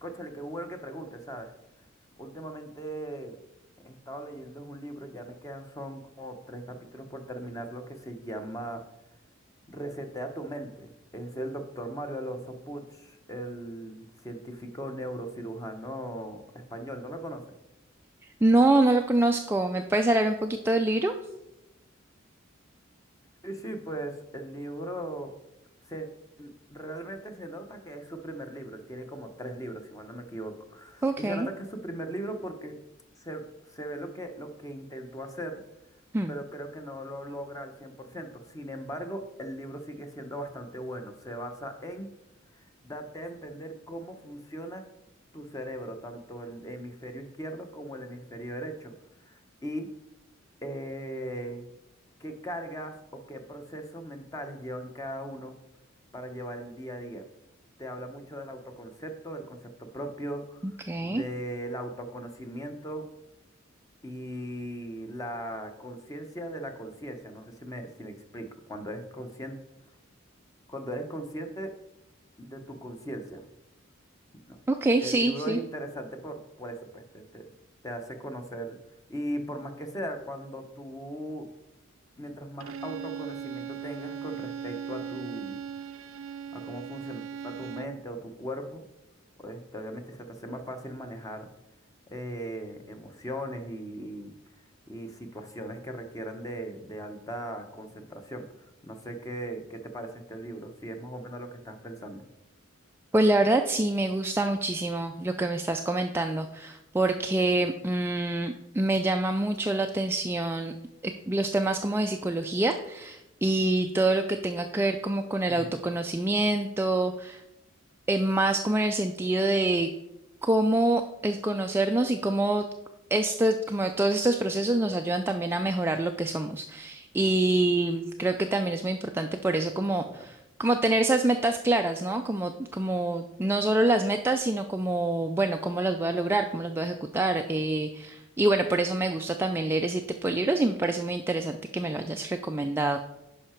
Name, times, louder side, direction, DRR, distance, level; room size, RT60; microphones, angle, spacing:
voice 1, 0.0-1.5 2.2-3.4 3.8-8.8 9.7-16.4 16.7-17.4 23.4-25.3 25.9-26.1 26.4-32.7 33.2-35.6 36.3-42.1 42.5-44.8 45.3-48.9 49.3-49.9 50.6-51.6 52.2-55.5 56.1-57.2 57.8-63.0 64.0-69.6 70.7-71.7 72.4-73.4 74.5-74.6 75.0-77.4 77.8-78.8 79.1-81.4 82.2-85.6 86.5-88.8 89.4-91.5 92.1-94.3 94.9-98.4 98.8-102.3 115.5-115.8 130.0-130.3, right 1 dB, 15° left, 6 dB, 0.9 m, -38 dB
voice 2, 18.4-21.1 31.0-31.5 36.1-36.3 60.6-61.2 74.7-75.6 103.1-110.7 111.0-117.4 118.1-119.9 120.4-122.7 123.1-143.0, right 2 dB, 10° right, 5 dB, 0.3 m, -26 dB
Bowed string instrument, 82.6-88.1, right 7 dB, 85° right, 0.5 m, -38 dB
9.7 x 5.7 x 4.4 m, 0.90 s
head